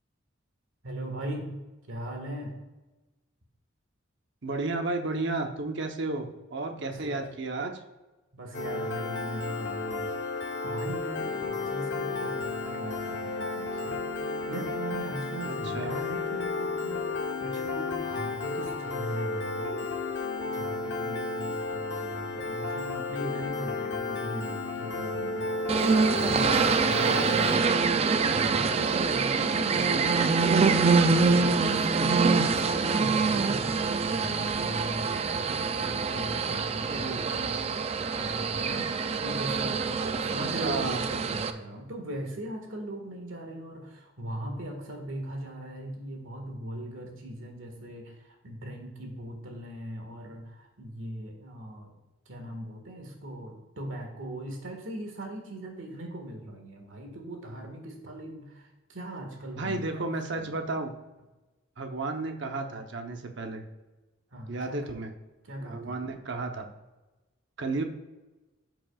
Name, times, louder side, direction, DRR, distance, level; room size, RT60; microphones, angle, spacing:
voice 1, 0.8-1.5 1.9-2.5 6.8-7.3 8.3-10.1 10.4-14.0 14.3-19.9 20.5-30.7 31.1-38.9 39.2-51.9 52.3-60.5 64.3-65.0 65.4-66.0, right 1 dB, 75° right, 2 dB, 1.7 m, -39 dB
voice 2, 4.4-7.8 15.4-15.9 27.0-27.3 29.3-29.4 36.9-37.2 40.6-41.0 59.6-60.9 61.8-63.6 64.5-65.1 65.7-66.7 67.6-67.8, right 3 dB, 60° right, 5 dB, 0.9 m, -33 dB
Piano, 8.5-27.6, left 3 dB, 60° left, 0.9 m, -33 dB
sound 1, 25.7-41.5, right 4 dB, 30° right, 0.4 m, -25 dB
11.5 x 6.0 x 2.4 m, 1.1 s
head